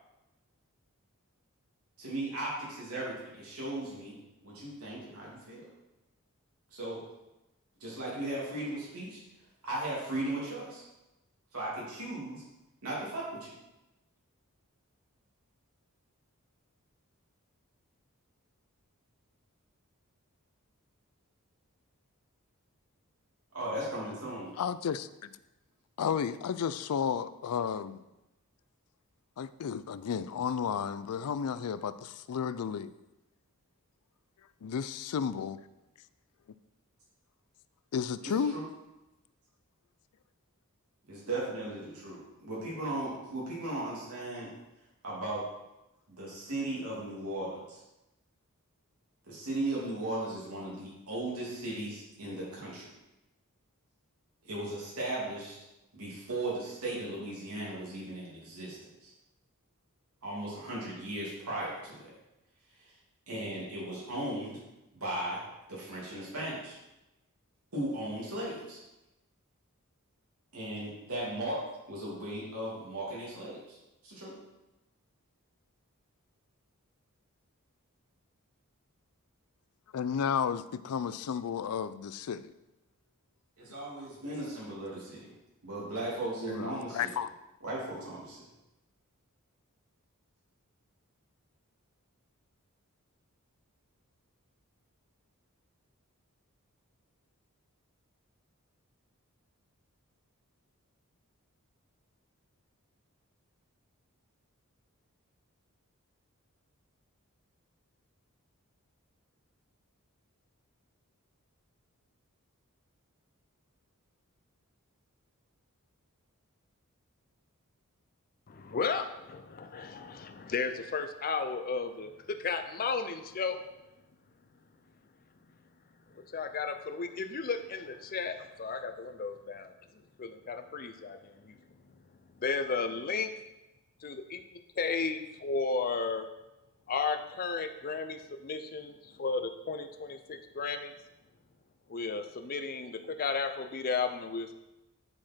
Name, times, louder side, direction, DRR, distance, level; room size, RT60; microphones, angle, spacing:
voice 1, 2.0-5.6 6.7-7.0 7.8-9.2 9.6-10.8 11.5-12.4 12.8-13.5 23.5-24.5 38.2-38.6 41.1-44.5 45.0-45.4 46.2-47.5 49.3-52.8 54.5-55.5 55.9-58.8 59.0-59.1 60.2-61.8 63.3-64.6 64.9-65.4 65.7-66.8 67.7-68.8 70.5-71.6 71.9-73.6 74.0-74.3 83.6-85.2 85.6-87.1 87.6-88.4, right 1 dB, 80° right, -6 dB, 2.7 m, -37 dB
voice 2, 24.6-25.1 26.0-28.0 29.4-31.9 32.3-32.9 34.6-35.6 37.9-38.6 79.9-82.4 86.5-87.3, left 7 dB, 85° left, 15 dB, 0.4 m, -32 dB
voice 3, 118.6-122.1 122.4-123.6 126.1-131.4 132.4-133.3 134.0-134.4 134.8-136.3 136.9-138.2 138.4-140.9 141.9-142.9 143.2-144.5, left 4 dB, 45° left, 8 dB, 0.6 m, -34 dB
9.6 x 4.8 x 4.4 m, 0.96 s
head